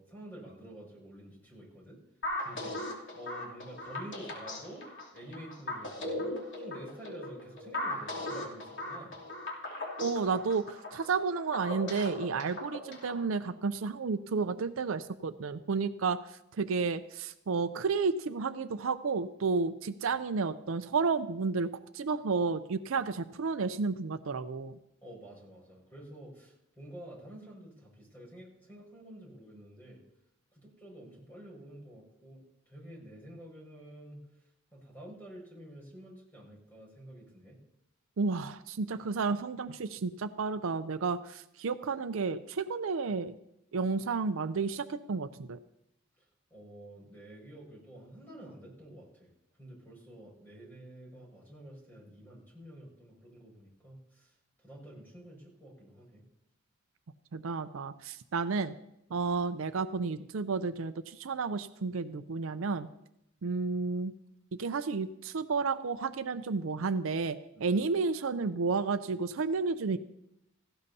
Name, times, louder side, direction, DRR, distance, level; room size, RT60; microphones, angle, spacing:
voice 1, 0.0-2.0 2.4-4.9 5.1-9.2 25.0-30.0 30.5-34.2 34.7-37.6 46.2-46.3 46.5-49.3 49.6-56.2 67.5-67.8, right 1 dB, 10° left, -2 dB, 5.8 m, -49 dB
sound 1, 2.2-13.3, left 1 dB, 60° left, 3.0 m, -38 dB
voice 2, 10.0-21.7 21.9-24.8 38.2-43.3 43.7-45.6 57.3-58.7 59.1-62.9 63.4-64.1 64.6-70.0, right 4 dB, 70° right, 11 dB, 0.5 m, -32 dB
17.0 x 16.0 x 2.8 m, 0.83 s
head